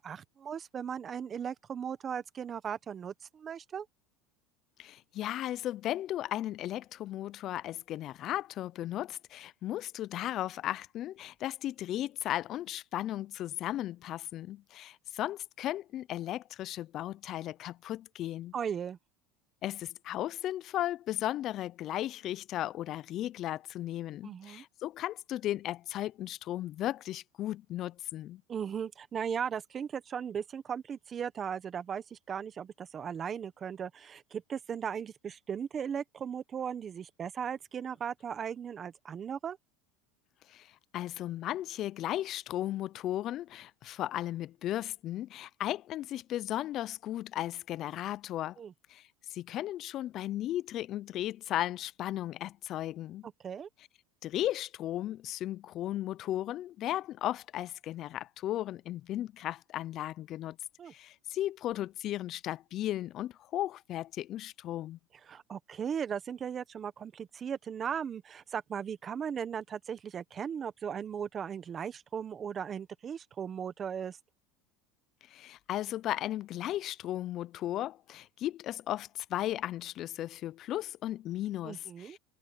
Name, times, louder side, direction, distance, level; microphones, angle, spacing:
voice 1, 0.0-3.8 18.5-19.0 24.2-24.6 28.5-39.6 48.6-48.7 53.4-53.7 60.8-60.9 65.3-74.2 81.6-82.2, right 7 dB, 30° right, 1.2 m, -37 dB
voice 2, 4.8-18.5 19.6-28.4 40.5-48.6 48.9-49.0 49.3-53.3 54.2-60.6 60.9-65.0 75.3-82.2, left 13 dB, 45° left, 0.4 m, -36 dB
supercardioid pair, 130°, 0 cm